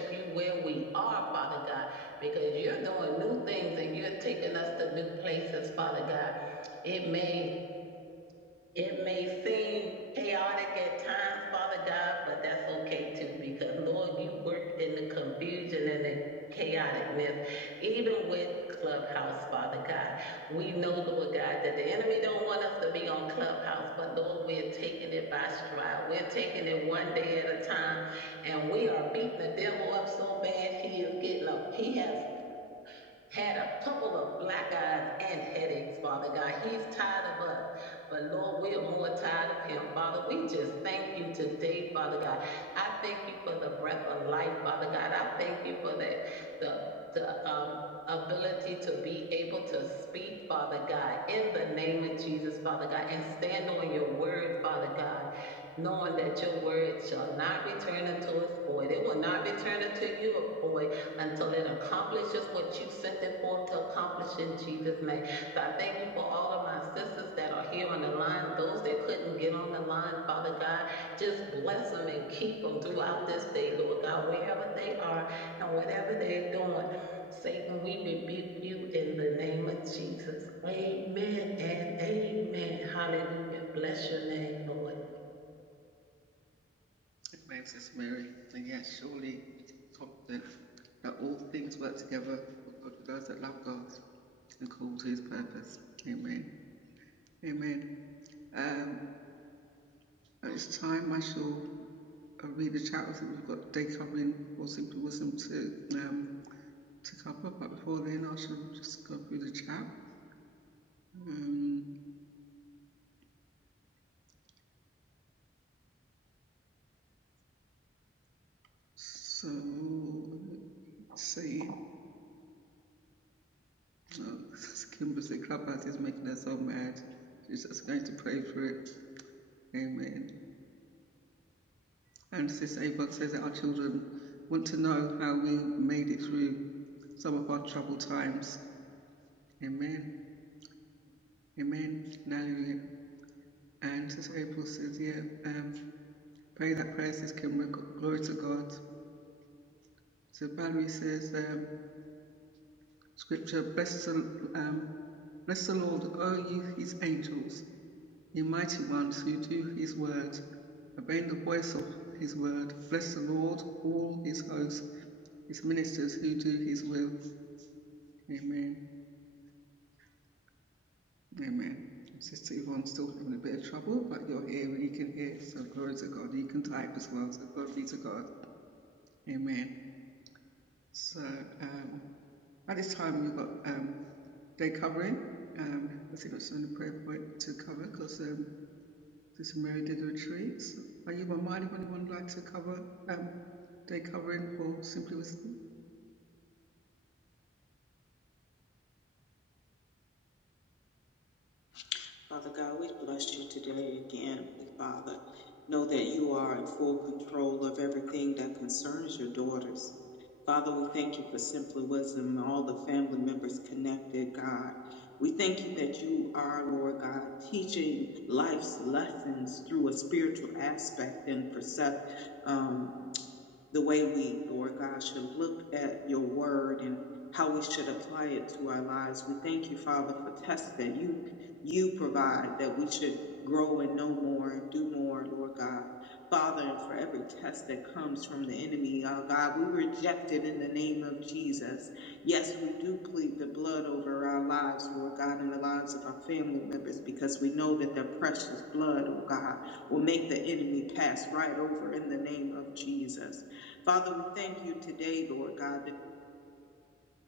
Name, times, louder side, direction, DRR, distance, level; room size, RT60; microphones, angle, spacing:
voice 1, 0.0-7.5 8.7-16.2 16.5-32.2 32.9-46.9 47.1-47.8 48.1-85.1, right 1 dB, 60° right, 3 dB, 0.9 m, -34 dB
voice 2, 87.4-88.3 88.5-89.4 90.0-90.6 91.0-92.4 92.8-94.0 94.6-95.8 96.0-96.5 97.4-97.9 98.5-99.0 100.4-101.7 102.4-106.3 107.0-109.9 111.1-111.8 119.0-120.6 121.1-121.8 124.1-127.0 127.5-128.9 129.7-130.3 132.3-134.0 134.5-136.6 137.2-138.6 139.6-140.1 141.6-142.8 143.8-145.8 146.6-148.8 150.3-151.7 153.3-154.9 155.5-157.6 158.3-160.4 161.0-165.0 165.5-167.1 168.3-168.8 171.3-171.8 172.1-178.2 179.3-179.7 180.9-182.0 182.7-184.0 184.6-185.3 185.6-188.5 189.4-193.3 193.9-195.6, right 3 dB, 85° right, 9 dB, 0.5 m, -36 dB
voice 3, 201.7-209.9 210.5-223.3 223.7-227.0 227.3-230.2 230.4-231.2 231.6-233.2 233.4-255.9, left 3 dB, 80° left, 9 dB, 0.5 m, -34 dB
11.5 x 5.8 x 4.3 m, 2.7 s
head